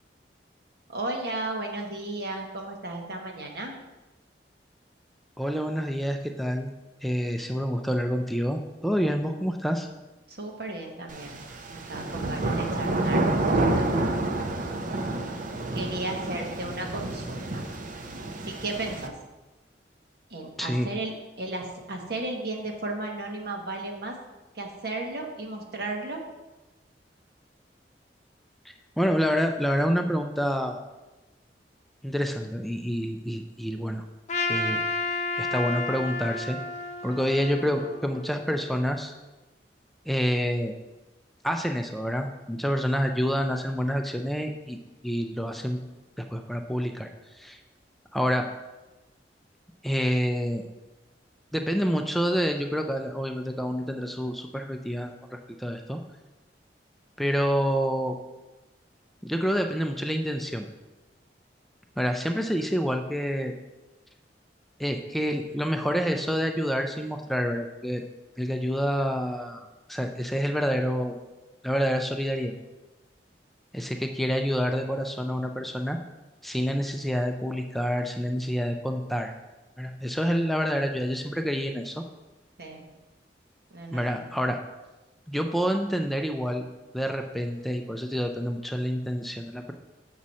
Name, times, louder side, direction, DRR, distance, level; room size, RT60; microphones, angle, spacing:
voice 1, 0.9-3.8 10.3-11.4 11.7-13.3 13.7-13.9 15.7-17.6 18.4-19.1 20.3-24.1 24.5-26.2 82.6-82.9 83.7-84.3, right 2 dB, 65° right, 1 dB, 1.3 m, -34 dB
voice 2, 5.4-6.7 7.0-9.9 20.6-20.9 28.6-30.8 32.0-34.0 34.5-36.6 37.0-39.1 40.1-40.7 41.4-44.8 45.0-45.8 46.3-47.6 48.1-48.5 49.8-50.6 51.5-56.0 57.2-58.2 59.2-60.7 62.0-63.5 64.8-68.0 68.4-71.2 71.6-72.5 73.7-76.0 76.4-79.3 79.8-82.0 83.9-84.6 85.3-86.6 86.9-89.7, equal, ahead, 4 dB, 0.4 m, -28 dB
sound 1, 11.1-19.1, right 2 dB, 50° right, 0.7 m, -29 dB
Trumpet, 34.3-38.6, left 2 dB, 45° left, 0.6 m, -31 dB
7.4 x 6.2 x 4.2 m, 1.1 s
head